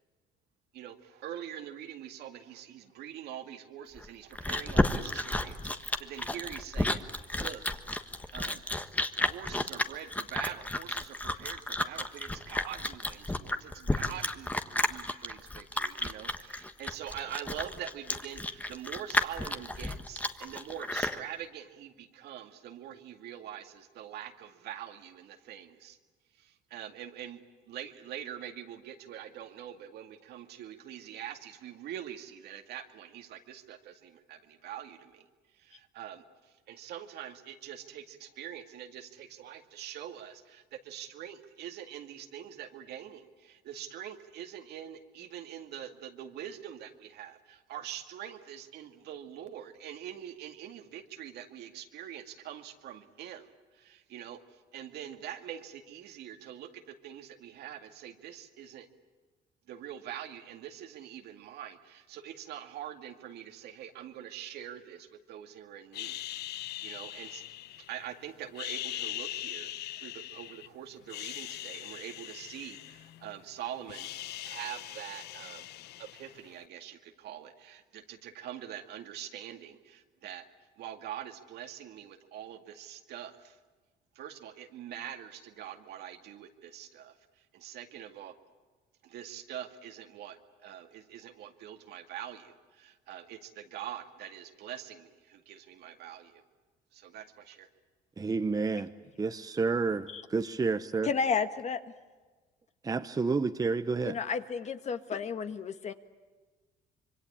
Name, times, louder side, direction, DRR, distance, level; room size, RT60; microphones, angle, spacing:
voice 1, 0.7-7.1 7.4-7.6 8.3-8.6 9.2-26.0 26.3-35.3 35.5-53.5 53.7-58.9 59.7-67.4 67.7-75.7 76.0-80.5 80.8-83.6 84.2-88.3 89.0-96.4 96.9-97.7, right 10 dB, 75° right, 6 dB, 2.2 m, -44 dB
Chewing mastication, 4.0-21.2, left 1 dB, 10° left, 1.4 m, -32 dB
sound 1, 65.9-68.1 68.5-70.7 71.0-73.4 73.7-76.6, left 14 dB, 75° left, 0.9 m, -41 dB
voice 2, 98.2-98.9 99.2-101.1 102.8-104.2, right 4 dB, 20° right, 9 dB, 0.9 m, -30 dB
voice 3, 101.0-101.8 104.0-104.4 104.9-105.9, left 5 dB, 40° left, 10 dB, 1.6 m, -31 dB
26.0 x 24.0 x 8.8 m, 1.3 s
cardioid pair, 110°, 17 cm